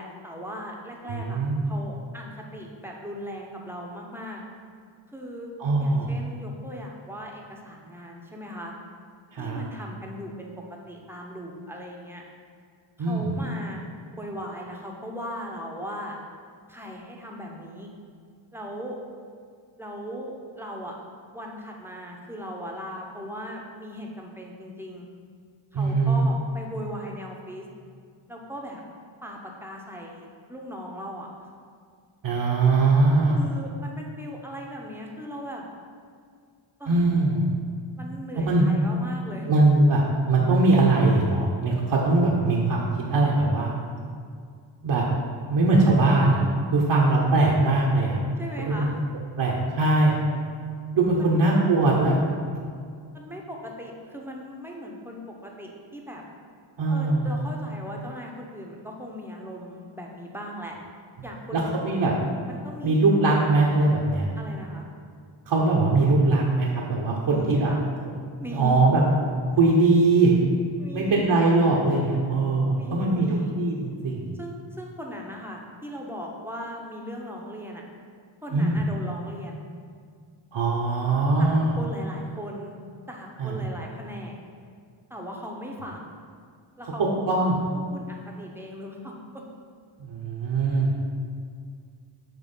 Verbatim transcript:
แต่ว่าแรกๆอะเขาอคติแบบรุนแรงกับเรามากๆคืออ๋ออย่างเช่นยกตัวอย่างว่าเอกสารงานใช่ไหมคะที่ครับมันทำกันอยู่เป็นปกติตาม loop อะไรอย่างเงี้ยเขาอืมมาโวยวายแล้วเขาก็ว่าเราว่าใครให้ทำแบบนี้แล้วแล้วเราอะวันถัดมาคือเราอะลาเพราะว่ามีเหตุจำเป็นจริงๆอืเขาก็มไปโวยวายในออฟฟิศแล้วก็แบบปาปากกาใส่ลูกน้องเราอะ อ๋อคือมันเป็นฟีลอะไรแบบเนี้ยคือเราแบบเอออืมมันเหนื่อยใจแล้วมันมากๆเลยมันแบบมันต้องมีอะไรเลยเนาะเนี่ยเขาต้องแบบมีความคิดอะไรแบบว่าแบบไม่เหมือนชาวบ้านอะคือฟังแล้วแปลกมากเลยอะใช่ไหมคะเขาดูเป็นคนแปลกๆใช่ดูเป็นคมันนน่ากลัวด้วยมันไม่ปกติคือมันไม่เหมือนคนปกติที่แบบเออเราเข้าใจว่าเจ้านายคนอื่นมันก็คงมีอารมณ์แบบนี้บ้างแหละอย่างคนแล้วเขามีแบบมันก็มีมีลูกรักไหมอะไรแบบเนี้ยอะไรนะคะเขาแบบว่ามีลูกรักไหมครับแบบว่าคนมีที่แบบค่ะมีอ๋อแบบคุยดีไม่เป็นไรมีหรอกอะไรอย่างเงี้ยเออมีก็มันมีทุกมี ที่จริงๆซึ่งซึ่งคนนั้นน่ะค่ะที่เราบอกว่ามีเรื่องร้องเรียนอะคนอืมนั้นน่ะโดนร้องเรียนอ๋อจากคนหลายๆคนจากคนหอา ลายๆแผนกแต่ว่าเขาไม่ฟังแล้วเขาเขาปกป้องพูดอคติไปเองหรือเปล่า อืม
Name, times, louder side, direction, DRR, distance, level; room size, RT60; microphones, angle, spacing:
voice 1, 0.0-4.4 5.1-5.5 5.8-8.7 9.4-10.5 10.9-12.2 13.0-13.8 14.1-16.1 16.7-17.9 18.5-19.0 19.8-21.0 21.3-25.1 25.7-27.7 28.3-28.8 29.2-31.3 33.3-35.7 36.8-37.1 38.0-39.5 48.4-49.0 51.2-51.4 53.1-56.2 56.9-60.8 61.2-62.1 62.5-62.9 64.4-64.9 67.2-67.8 68.4-68.9 70.8-71.2 72.7-73.5 74.3-77.8 78.4-79.6 81.4-82.8 83.1-84.3 85.1-86.2 86.8-89.1, equal, 5° right, -1 dB, 0.8 m, -38 dB
voice 2, 1.1-1.6 5.6-6.1 9.3-9.6 13.0-13.2 25.7-26.2 32.2-33.4 36.9-37.4 38.3-38.6 39.5-43.7 44.8-45.0 45.5-46.4 46.7-48.2 48.7-48.9 49.4-50.2 50.9-52.2 56.8-57.3 61.5-62.1 62.8-64.3 65.5-67.7 68.5-69.0 69.5-70.3 70.9-73.3 73.5-74.2 78.5-78.8 80.5-81.7 83.4-83.6 87.3-87.5 90.0-90.9, right 2 dB, 60° right, -4 dB, 1.0 m, -21 dB
7.4 x 3.1 x 5.4 m, 2.2 s
cardioid pair, 110°, 48 cm